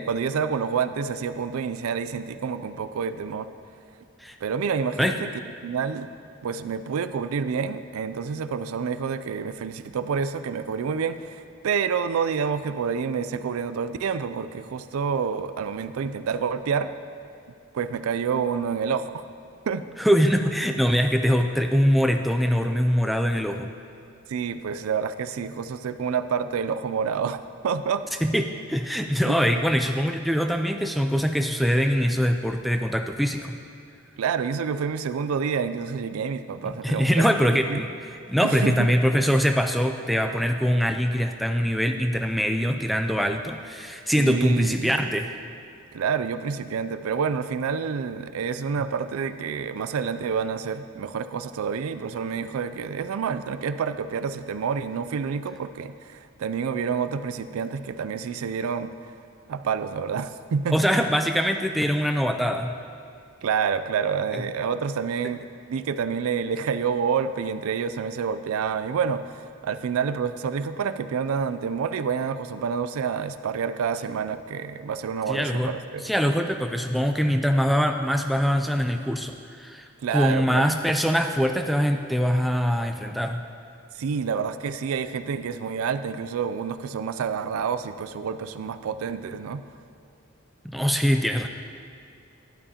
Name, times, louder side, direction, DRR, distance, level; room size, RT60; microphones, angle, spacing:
voice 1, 0.0-3.5 4.4-5.3 5.6-6.1 6.4-16.9 17.7-19.1 19.6-19.8 24.3-28.1 29.3-29.4 34.2-37.4 37.7-37.8 38.4-39.0 44.2-44.9 45.9-58.9 59.5-60.8 63.4-76.1 80.0-80.6 83.9-89.6, right 6 dB, 75° right, 12 dB, 0.4 m, -28 dB
voice 2, 20.0-23.7 28.2-33.6 36.8-37.9 38.3-45.3 60.7-62.7 64.3-64.4 75.3-75.7 76.0-83.4 90.6-91.5, equal, ahead, 5 dB, 0.3 m, -23 dB
11.5 x 8.6 x 2.9 m, 2.5 s
head